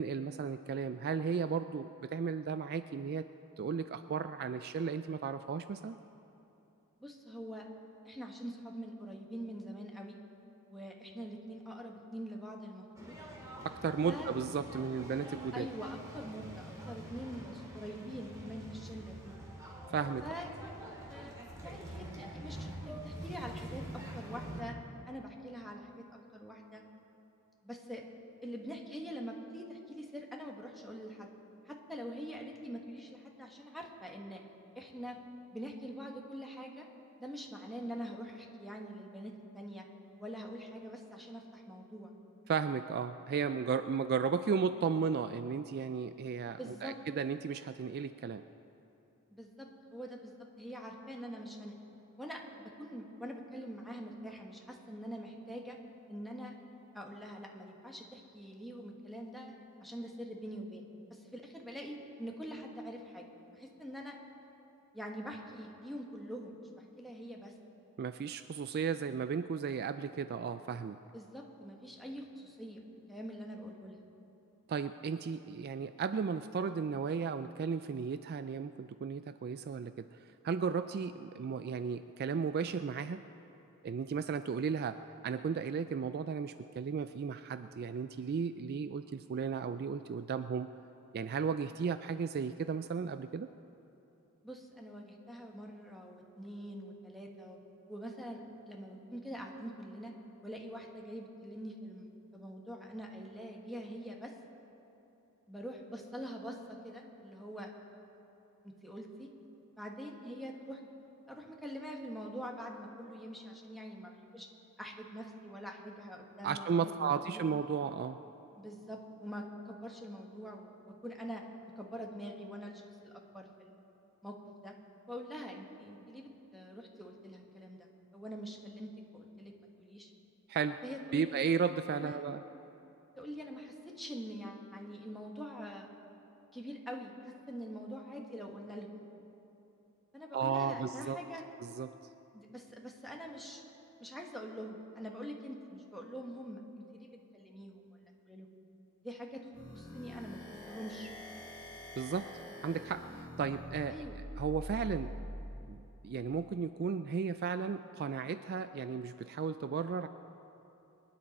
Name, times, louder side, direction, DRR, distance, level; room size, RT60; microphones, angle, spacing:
voice 1, 0.0-3.2 3.6-6.0 13.8-15.7 19.9-20.2 42.5-48.4 68.0-71.0 74.7-80.2 80.4-83.2 83.8-90.7 91.1-93.5 116.4-118.2 130.5-130.8 131.1-132.4 140.3-141.2 141.6-141.9 152.0-152.3 152.6-153.9 154.4-155.1 155.7-160.1, right 6 dB, 45° right, 11 dB, 0.3 m, -34 dB
voice 2, 7.0-7.7 8.0-10.2 10.7-13.2 14.0-14.3 15.5-19.3 20.2-20.5 21.1-24.8 25.1-26.1 26.3-26.8 27.6-28.0 28.4-31.3 31.6-34.4 34.7-35.2 35.5-36.9 37.2-39.9 40.2-42.1 46.6-47.0 49.3-51.7 52.2-55.8 56.1-56.5 56.9-63.3 63.5-64.2 64.9-67.5 71.1-72.8 73.1-74.0 94.4-97.6 97.9-100.1 100.4-102.1 102.3-104.3 105.5-107.7 108.6-109.3 109.8-110.9 111.3-114.5 114.8-117.5 118.6-121.4 121.8-123.7 124.2-124.7 125.1-127.9 128.1-130.1 130.8-131.5 132.0-132.4 133.2-135.9 136.5-139.0 140.1-141.4 142.3-143.6 144.0-146.6 147.0-147.8 148.3-148.5 149.0-150.4 150.7-151.1 153.9-154.2, equal, ahead, -1 dB, 1.4 m, -45 dB
sound 1, 13.0-24.6, right 1 dB, 15° right, 2.0 m, -46 dB
sound 2, 149.5-155.5, equal, 20° left, 3.2 m, -46 dB
24.0 x 10.5 x 4.2 m, 2.9 s
head